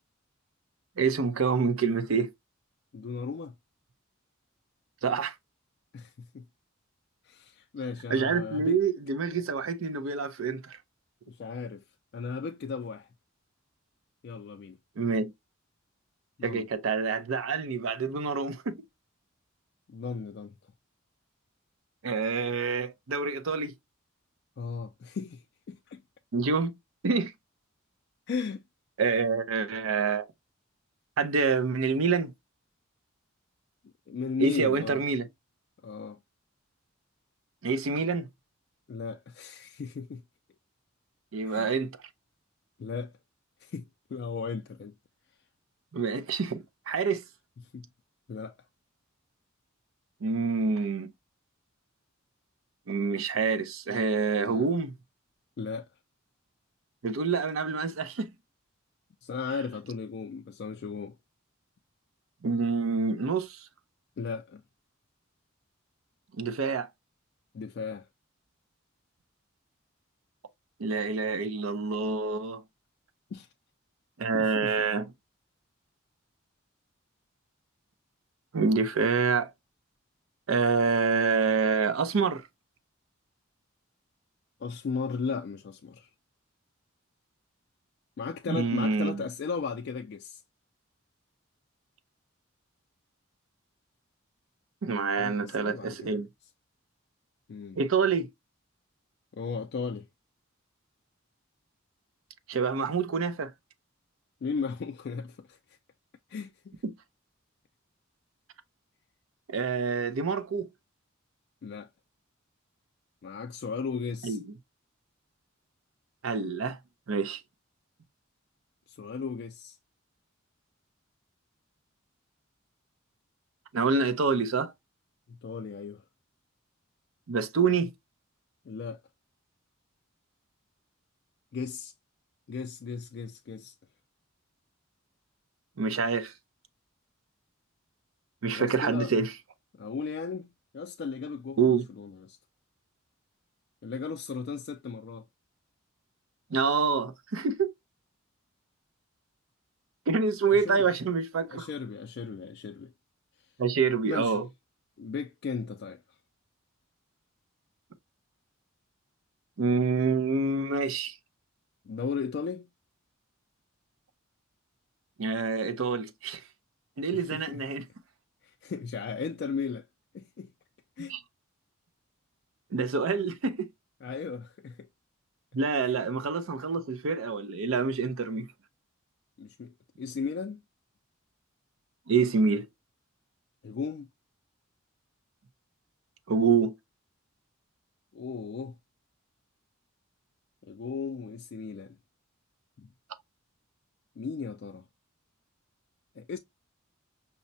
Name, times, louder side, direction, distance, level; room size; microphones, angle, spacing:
voice 1, 1.0-2.3 5.0-5.3 8.1-10.8 15.0-15.3 16.4-18.8 22.0-23.7 26.3-26.7 27.0-27.3 29.0-30.3 31.2-32.3 34.4-35.3 37.6-38.3 41.3-41.9 45.9-47.2 50.2-51.1 52.9-54.9 57.0-58.3 62.4-63.6 66.4-66.9 70.8-72.6 74.2-75.1 78.5-79.5 80.5-82.4 88.5-89.2 94.8-96.3 97.8-98.3 102.5-103.5 109.5-110.7 114.2-114.4 116.2-116.8 117.1-117.4 123.7-124.7 127.3-127.9 135.8-136.3 138.4-139.3 141.6-141.8 146.5-147.7 150.1-151.7 153.6-154.4 159.6-161.2 165.2-166.4 167.0-167.8 171.1-171.2 172.7-173.7 175.5-178.5 182.1-182.7 186.3-186.7, right 5 dB, 80° right, 0.5 m, -27 dB
voice 2, 2.9-3.5 5.9-6.5 7.2-8.8 11.3-11.8 12.1-13.1 14.2-14.8 16.4-16.7 19.9-20.5 24.6-26.0 28.3-28.6 33.8-35.0 35.8-36.2 38.9-40.2 41.4-41.7 42.8-43.1 43.6-44.9 47.6-47.9 48.3-48.6 54.4-54.7 55.6-55.9 59.2-61.2 64.2-64.6 67.5-68.1 73.3-73.5 74.3-74.9 84.6-86.1 88.2-90.4 95.2-96.2 97.5-97.8 99.3-100.1 104.4-105.8 106.3-106.7 111.6-111.9 113.2-114.4 118.9-119.8 125.3-126.0 128.6-129.0 131.5-131.9 132.5-133.7 138.5-139.1 139.8-142.4 143.8-145.3 150.5-150.8 151.5-152.9 154.1-154.4 155.0-156.2 161.8-162.7 167.1-167.6 168.4-169.9 170.1-170.5 171.0-171.2 174.0-174.9 175.8-175.9 179.4-180.6 183.6-184.1 188.1-188.8 190.6-192.0 192.8-192.9 194.2-194.9 196.2-196.4, left 5 dB, 55° left, 0.3 m, -36 dB
5.5 x 2.1 x 2.6 m
head